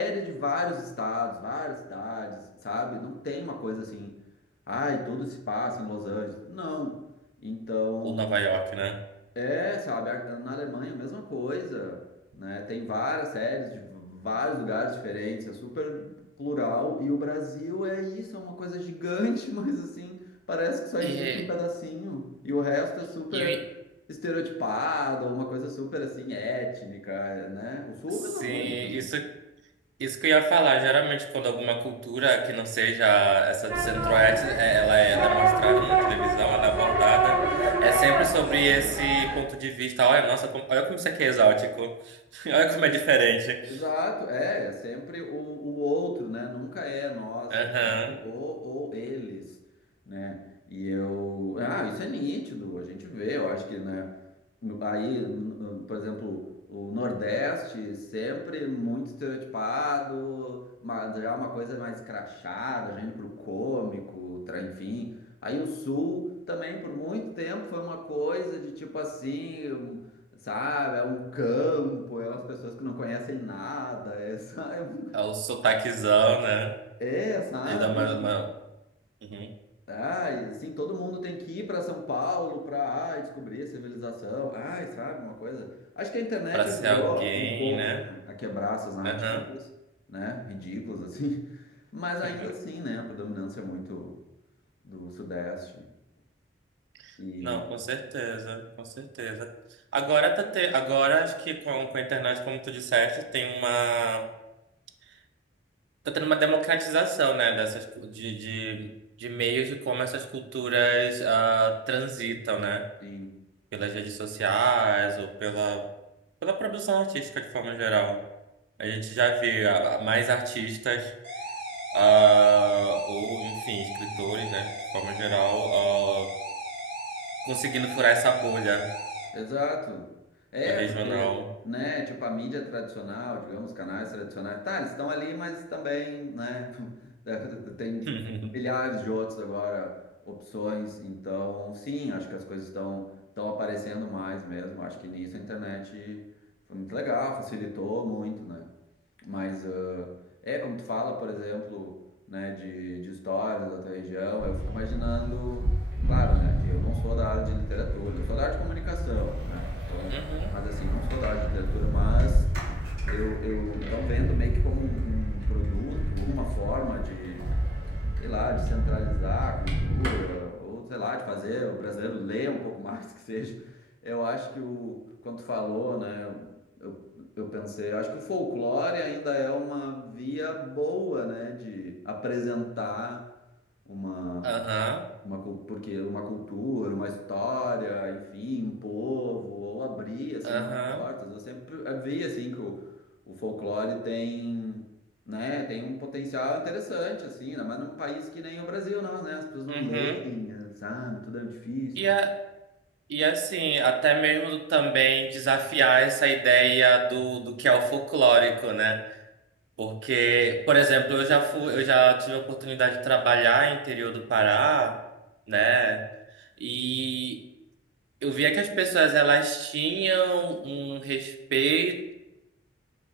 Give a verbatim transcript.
de vários estados, várias cidades, sabe? Não tem uma coisa assim, ai, tudo se passa em Los Angeles. Não. Ou Então, Nova York, né? é, sabe, a- na Alemanha a mesma coisa, né? Tem várias séries de vários lugares diferentes, é super plural. E o Brasil é isso, é uma coisa gigante, mas assim, parece que só existe um E, pedacinho. E o resto é super e estereotipado, uma coisa super assim, étnica, né? O Sul é a mesma coisa sim, também. isso, isso que eu ia falar. Geralmente, quando alguma cultura que não seja essa do Centro-Oeste, é- ela é, ela é mostrada na televisão, ela é abordada, é sempre sobre esse ponto de vista. Olha, nossa, como- olha como isso aqui é exótico. Olha como é diferente. Exato, é, é sempre o, o outro, né? Nunca é nós, é sempre Aham. o ou eles, né? E eu, ah, isso é nítido, a gente vê, eu acho que, né? Aí, n- por exemplo, o Nordeste sempre muito estereotipado, mas já uma coisa mais crachada, gente pro cômico, tra- enfim. Aí o Sul também por muito tempo foi uma coisa de tipo assim, sabe? É um campo, é umas pessoas que não conhecem nada, é, sabe? É o sotaquezão, né? É, E dá uma, sabe? uma... Uhum. Ai, assim, todo mundo tem que ir para São Paulo para descobrir a civilização. Ai, sabe, uma coisa. Acho que a internet Pra ser ajudou um alguém, pouco, né? né, a quebrar essas Aham. narrativas, né, ridículas assim. Mas ainda assim, né, a predominância é muito do Sudeste. Não, E com certeza, com certeza. Agora tá te... agora acho que com, com a internet, como tu disseste, tem uma tá tendo uma democratização, né, dessas cu- de, de, de meios de como essas culturas ah, transitam, né, sim, pelas redes sociais ou pela pela produção artística de forma geral. A gente já vê ah, mais artistas ah, ou enfim escritores, né, de forma geral, ah, conseguindo furar essa bolha exato. do É, porque, regional. né, tipo, a mídia tradicional, digamos, canais tradicionais, tá, eles estão ali, mas também, né, tem milhares de outros agora opções, então, sim, acho que as coisas estão estão aparecendo mais mesmo, acho que nisso a internet foi muito legal, facilitou muito, né, mas ah, é como tu fala, por exemplo, né, de, de histórias da tua região, eu fico imaginando, claro, né, eu não sou da área de literatura, eu sou da área de comunicação, né, então, mas Uhum. assim, não sou da área de literatura, mas eu, eu então vendo meio que como um, um produto, uma forma de, sei lá, de centralizar a cultura, ou sei lá, de fazer o brasileiro ler um pouco mais que seja. Eu acho que o, quando tu falou, né, eu, eu pensei, eu acho que o folclore ainda é uma via boa, né, de apresentar uma, Aham. uma, cul- porque uma cultura, uma história, enfim, um povo, ou abrir, assim, mais Aham. portas. Eu sempre vi, assim, que o, o folclore tem, né, tem um potencial interessante, assim, né, mas num país que nem o Brasil, não, né, as pessoas não Uhum. leem, sabe, tudo é difícil. E, a, e assim, até mesmo também desafiar essa ideia do, do que é o folclórico, né? Porque, por exemplo, eu já fui, eu já tive a oportunidade de trabalhar no interior do Pará, né? E eu via que as pessoas elas tinham um respeito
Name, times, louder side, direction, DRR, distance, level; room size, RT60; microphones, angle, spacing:
voice 1, 0.0-4.2 4.7-7.0 7.4-8.3 9.4-12.0 12.3-16.1 16.4-23.7 24.1-29.1 43.7-49.4 50.1-50.4 50.7-54.1 54.6-56.4 56.7-65.1 65.4-70.0 70.4-75.1 77.0-78.3 79.9-85.7 86.0-89.6 90.1-91.7 91.9-94.1 94.8-95.9 97.2-97.8 113.0-113.3 129.3-130.1 130.5-131.3 131.6-138.2 138.5-139.9 140.3-143.1 143.4-146.2 146.7-148.6 149.2-150.1 150.4-151.9 152.3-155.7 156.1-160.2 160.5-162.4 163.1-167.4 168.2-173.5 174.0-176.5 176.8-183.2 183.9-184.6 185.2-192.8 193.3-194.8 195.3-202.1, left 2 dB, 55° left, 4 dB, 0.4 m, -32 dB
voice 2, 8.0-9.0 21.0-21.4 23.3-23.6 28.4-29.3 30.0-43.6 47.5-48.2 75.1-76.8 77.7-78.5 79.3-79.5 86.5-88.0 89.0-89.4 92.2-92.3 97.4-99.5 99.9-104.3 106.1-108.9 109.2-112.9 113.7-115.9 116.4-118.2 118.8-121.1 121.9-126.3 127.4-128.9 130.8-131.4 138.1-138.4 160.1-160.5 184.4-185.0 190.4-191.0 199.7-200.2 202.0-202.3 203.1-209.2 209.8-215.0 215.5-216.0 216.6-217.4 218.2-222.1, right 6 dB, 75° right, 7 dB, 0.3 m, -25 dB
sound 1, 33.7-39.4, right 3 dB, 10° right, 0.5 m, -25 dB
sound 2, 121.2-129.2, right 1 dB, 30° right, 1.1 m, -36 dB
sound 3, 154.4-170.3, equal, 55° right, 0.8 m, -28 dB
3.1 x 2.4 x 3.7 m, 0.92 s
head